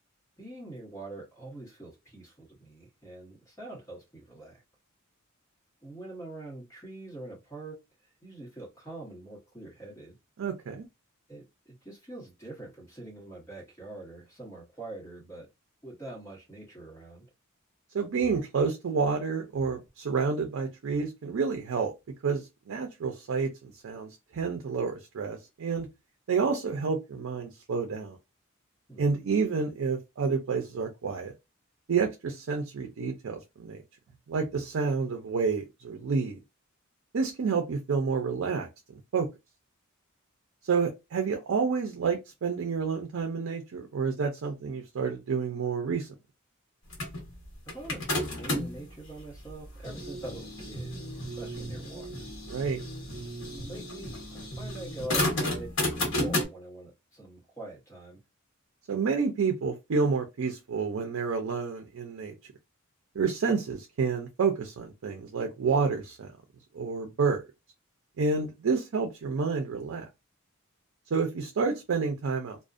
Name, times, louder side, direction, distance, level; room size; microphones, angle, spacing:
voice 1, 0.4-4.6 5.8-10.2 11.3-15.5 15.8-17.2 28.9-29.1 47.6-51.0 51.4-52.3 53.4-58.2, right 2 dB, 15° left, 0.9 m, -44 dB
voice 2, 10.4-10.8 17.9-21.9 22.2-25.9 26.3-28.2 29.0-31.3 31.9-33.8 34.3-36.4 37.1-38.7 39.1-39.3 40.6-46.1 52.5-52.8 58.9-62.3 63.1-66.3 66.7-67.4 68.2-70.0 71.1-72.6, right 5 dB, 70° right, 0.4 m, -29 dB
sound 1, 46.9-48.8 49.5-56.4, left 1 dB, 65° left, 1.0 m, -32 dB
2.5 x 2.1 x 2.4 m
head